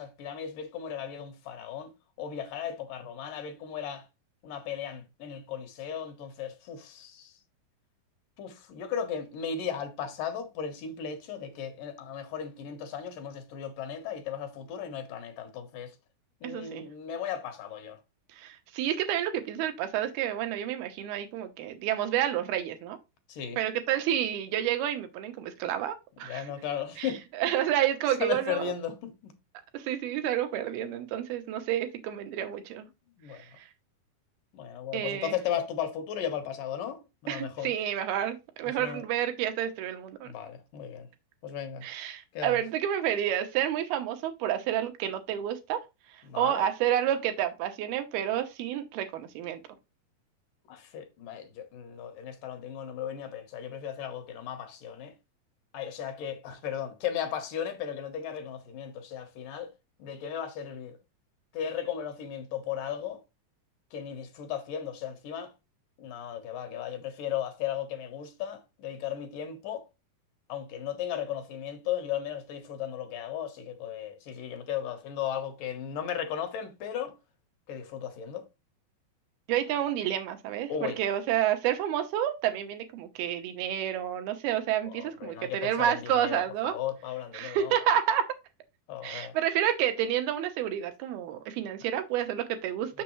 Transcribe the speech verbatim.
las pirámides, ves cómo era la vida de un faraón, o viajar a la época romana, ver cómo era una pelea en el Coliseo, entonces, uff, uff, yo creo que me iría al pasado por el simple hecho de que a lo mejor en quinientos años hemos destruido el planeta y te vas al futuro y no hay planeta, entonces, eso sí. Me voy al pasado yo. Sí, es que también lo que pienso del pasado es que, bueno, yo me imagino ahí como que, digamos, ver a los reyes, ¿no? Sí. Pero ¿qué tal si yo llego y me ponen como esclava? Ya, no, claro. O sea, es como salgo que... Salgo perdiendo. Sí, sí, salgo perdiendo, entonces no sé si convendría mucho. Bueno, bueno, bueno eh... pues entonces te vas tú para el futuro y yo para el pasado, ¿no? Bueno, mejor. Sí, mejor. Mejor pues ver que ya está destruido el mundo. Vale, muy bien. Pues venga. A ver, ¿tú qué preferirías? ¿Ser muy famoso por hacer algo que no te gusta? Vale. ¿O hacer algo que te apasione pero sin reconocimiento? Hacer, vale, yo no, en esta no tengo, no me lo venía a pensar. Yo prefiero hacer algo que no me apasione. Ay, o sea, que, perdón, que me apasione pero que no tenga reconocimiento. O sea, al final, ¿de qué me va a servir tener reconocimiento por algo que ni disfruto haciendo? O sea, encima, no, que va, que va. Yo prefiero hacer algo que me gusta, dedicar mi tiempo, aunque no tenga reconocimiento, yo al menos estoy disfrutando lo que hago, así que pues, sí, sí, yo me quedo haciendo algo que no me reconocen, pero que disfruto haciendo. Yo ahí tengo un dilema, ¿sabes? Uy. Porque, o sea, ser famoso también viene como que dinero, no sé, o sea, empiezas oh, como no que a tener más cosas, dinero, ¿no? Por favor, Paula, dinero, no. Oh, oh. Me refiero a que teniendo una seguridad como financiera puedes hacer lo que te guste,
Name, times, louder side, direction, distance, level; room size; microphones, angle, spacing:
voice 1, 0.0-1.9 2.2-4.0 4.4-7.3 8.4-16.0 16.4-18.0 23.3-23.6 26.2-27.2 28.2-29.3 33.2-33.4 34.5-37.8 38.6-39.0 40.3-41.1 41.4-41.9 42.3-42.6 46.3-46.7 50.7-55.1 55.7-59.7 60.0-61.0 61.5-63.2 63.9-65.5 66.0-69.8 70.5-77.1 77.7-78.4 80.7-81.0 84.8-87.7 88.9-89.4 92.9-93.0, left 9 dB, 65° left, 2.7 m, -36 dB
voice 2, 16.4-16.9 18.4-23.0 23.6-26.5 27.0-28.7 29.7-32.8 33.3-33.7 34.9-35.3 37.3-40.3 41.8-45.8 46.4-49.6 79.5-86.8 87.3-88.3 89.0-93.0, right 11 dB, 85° right, 3.0 m, -29 dB
6.8 x 6.8 x 3.1 m
omnidirectional pair, 4.4 m